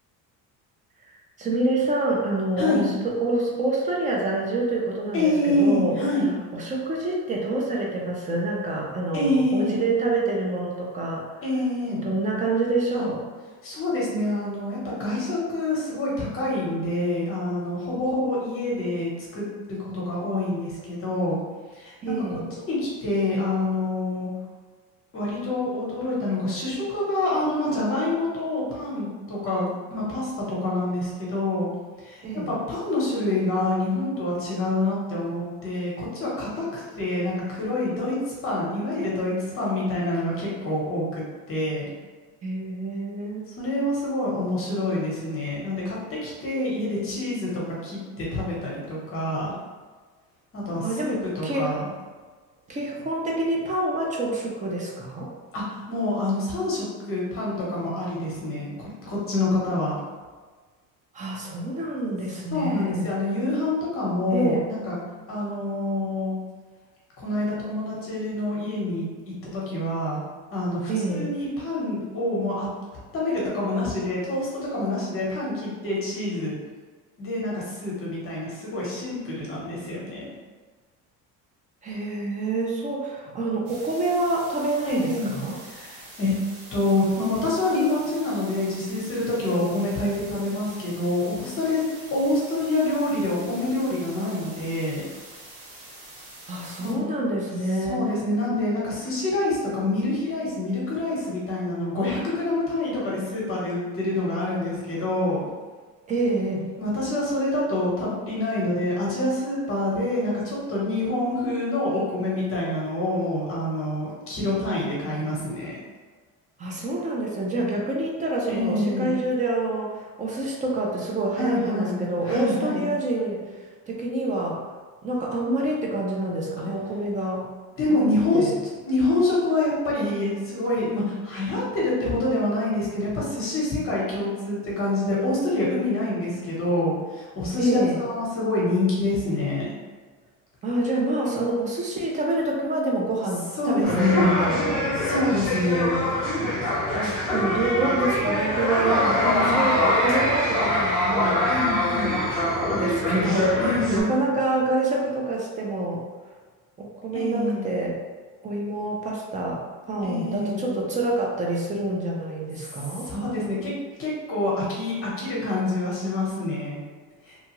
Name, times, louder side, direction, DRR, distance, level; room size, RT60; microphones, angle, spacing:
voice 1, 1.4-6.0 6.5-11.3 12.0-13.2 22.0-22.5 32.2-32.5 42.4-43.4 50.8-51.7 52.7-55.3 61.1-63.0 64.3-64.7 70.9-71.3 81.8-85.6 96.5-98.0 106.1-106.7 116.6-123.4 123.9-124.6 125.0-127.5 127.9-128.0 128.3-128.5 137.6-138.0 140.6-144.9 146.9-151.5 152.7-156.0 156.8-158.0 158.4-163.1, right 2 dB, 20° right, -2 dB, 0.4 m, -27 dB
voice 2, 2.6-2.9 5.1-6.3 9.1-9.8 11.4-12.0 12.9-13.0 13.6-21.4 21.8-22.2 22.6-24.3 25.1-31.7 32.0-38.2 38.4-41.2 41.5-41.9 43.6-49.5 50.5-51.9 55.5-60.0 62.5-65.0 65.3-66.4 67.2-70.2 70.5-72.7 73.1-76.5 77.2-80.3 84.9-85.3 85.7-86.3 86.7-91.8 92.1-95.0 96.8-97.1 97.9-105.4 106.8-115.8 118.5-119.1 121.4-122.0 122.2-122.8 127.8-128.5 128.9-139.7 143.6-144.3 144.9-146.1 149.2-149.7 151.5-152.2 153.6-154.2 157.1-157.6 160.0-160.6 163.0-163.7 164.0-166.8 167.3-167.4, left 2 dB, 35° left, -5 dB, 1.0 m, -26 dB
sound 1, 83.7-96.9, right 1 dB, 55° right, 1.1 m, -45 dB
sound 2, 143.8-154.0, left 1 dB, ahead, 0.9 m, -24 dB
2.8 x 2.3 x 3.0 m, 1.4 s
cardioid pair, 145°, 38 cm